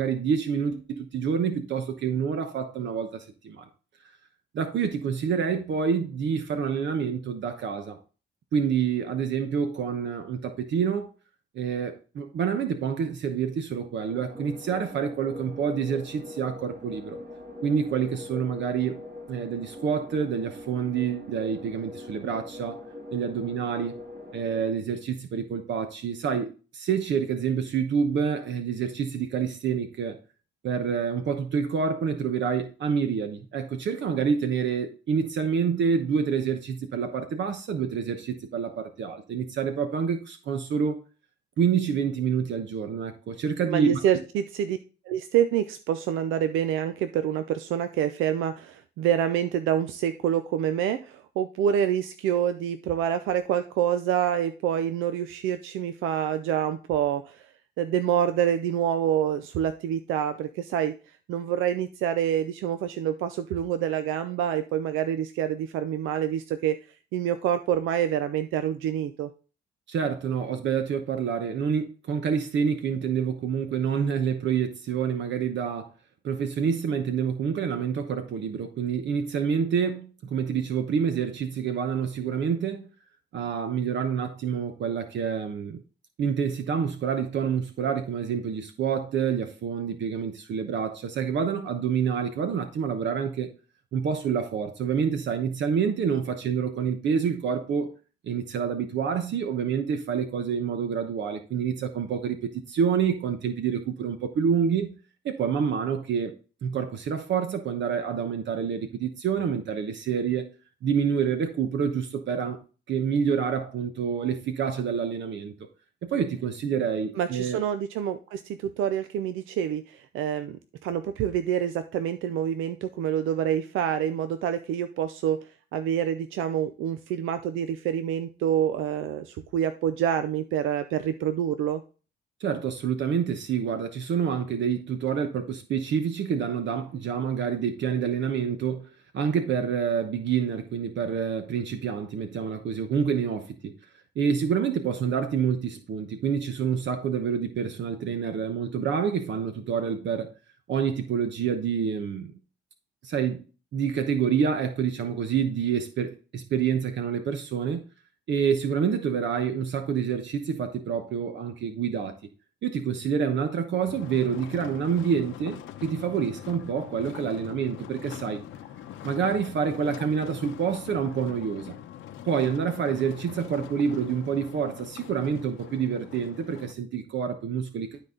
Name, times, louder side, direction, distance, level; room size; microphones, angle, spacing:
voice 1, 0.0-3.7 4.5-8.0 8.5-11.1 11.5-17.2 17.6-22.8 23.1-23.9 24.3-30.2 30.6-41.0 41.6-44.0 69.9-75.9 76.2-82.9 83.3-85.8 86.2-93.5 93.9-97.9 98.2-105.0 105.2-110.5 110.8-112.6 112.9-115.5 116.1-117.6 132.4-138.9 139.1-143.7 144.2-150.3 150.7-152.3 153.0-153.4 153.7-157.8 158.3-162.2 162.6-168.4 169.0-171.7 172.2-178.0, right 7 dB, 65° right, 1.0 m, -27 dB
sound 1, 14.1-24.7, left 1 dB, 50° right, 4.8 m, -42 dB
voice 2, 43.7-44.8 45.1-57.5 57.8-60.9 61.3-66.8 67.1-69.3 117.2-125.4 125.7-131.8, right 10 dB, 90° right, 0.6 m, -27 dB
sound 2, 163.8-176.7, left 11 dB, 80° left, 0.8 m, -43 dB
12.0 x 4.1 x 3.8 m
cardioid pair, 90°, 20 cm